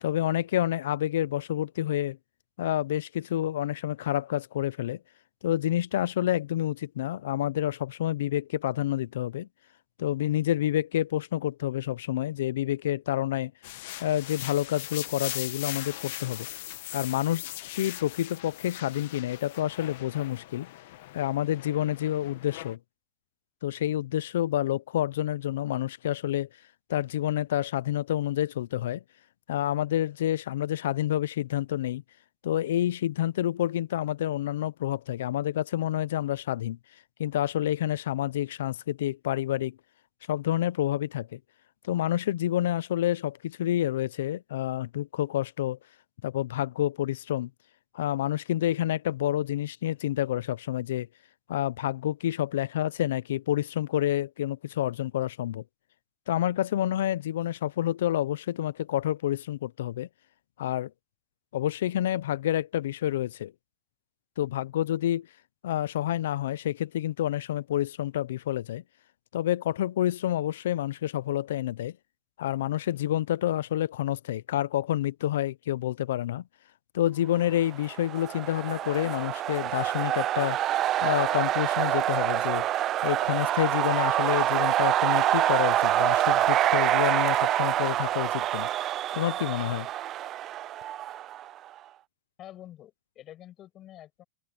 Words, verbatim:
তবে অনেকে অনেক আবেগের বশবর্তী হয়ে আ বেশ কিছু অনেক সময় খারাপ কাজ করে ফেলে। তো জিনিসটা আসলে একদমই উচিত না। আমাদেরও সবসময় বিবেককে প্রাধান্য দিতে হবে। তো বি নিজের বিবেককে প্রশ্ন করতে হবে সবসময় যে বিবেকের তাড়নায় আ যে ভালো কাজগুলো করা যায় এগুলো আমাদের করতে হবে। আর মানুষ কি প্রকৃতপক্ষে স্বাধীন কিনা এটা তো আসলে বোঝা মুশকিল। আ আমাদের জীবনের যে উদ্দেশ্য তো সেই উদ্দেশ্য বা লক্ষ্য অর্জনের জন্য মানুষকে আসলে তার জীবনে তার স্বাধীনতা অনুযায়ী চলতে হয়। আ আমাদের যে আমরা যে স্বাধীনভাবে সিদ্ধান্ত নেই, তো এই সিদ্ধান্তের উপর কিন্তু আমাদের অন্যান্য প্রভাব থাকে। আমাদের কাছে মনে হয় যে আমরা স্বাধীন। কিন্তু আসলে এখানে সামাজিক, সাংস্কৃতিক, পারিবারিক সব ধরনের প্রভাবই থাকে। তো মানুষের জীবনে আসলে সবকিছুরই রয়েছে আ দুঃখ, কষ্ট, তারপর ভাগ্য, পরিশ্রম। আ মানুষ কিন্তু এখানে একটা বড় জিনিস নিয়ে চিন্তা করে সবসময় যে আ ভাগ্য কি সব লেখা আছে নাকি পরিশ্রম করে কোনো কিছু অর্জন করা সম্ভব? তো আমার কাছে মনে হয় জীবনে সফল হতে হলে অবশ্যই তোমাকে কঠোর পরিশ্রম করতে হবে। আর অবশ্যই এখানে ভাগ্যের একটা বিষয় রয়েছে। তো ভাগ্য যদি আ সহায় না হয় সেক্ষেত্রে কিন্তু অনেক সময় পরিশ্রমটা বিফলে যায়। তবে কঠোর পরিশ্রম অবশ্যই মানুষকে সফলতা এনে দেয়। আর মানুষের জীবনটা তো আসলে ক্ষণস্থায়ী। কার কখন মৃত্যু হয় কেউ বলতে পারে না। তো জীবনের এই বিষয়গুলো চিন্তাভাবনা করে মানুষকে দার্শনিক একটা আ কনক্লুশন এ যেতে হবে যে এই ক্ষণস্থায়ী জীবনে আসলে জীবনটা আসলে কি করা উচিত বা সুখ-দুঃখ এগুলো নিয়ে সবসময় পড়ে থাকা উচিত কিনা? তোমার কি মনে হয়? হ্যাঁ বন্ধু, এটা কিন্তু তুমি একদম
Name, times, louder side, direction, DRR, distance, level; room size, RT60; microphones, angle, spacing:
voice 1, 0.0-2.2 2.6-5.0 5.4-9.5 10.0-13.5 14.0-16.5 16.9-20.7 21.1-22.8 23.6-26.5 26.9-29.0 29.5-32.0 32.4-36.8 37.2-39.8 40.3-41.4 41.8-45.8 46.2-47.5 47.9-51.1 51.5-55.6 56.3-60.1 60.6-60.9 61.5-63.5 64.4-65.3 65.6-68.8 69.3-72.0 72.4-76.4 76.9-80.6 81.0-82.7 83.0-88.7 89.1-89.9, left 12 dB, 85° left, 0.5 m, -28 dB
sound 1, 13.6-22.8, left 17 dB, 65° left, 1.1 m, -40 dB
sound 2, 77.7-91.5, right 12 dB, 30° right, 0.4 m, -26 dB
voice 2, 92.4-94.2, left 12 dB, 30° left, 7.0 m, -47 dB
open air
supercardioid pair, 155°, 0 cm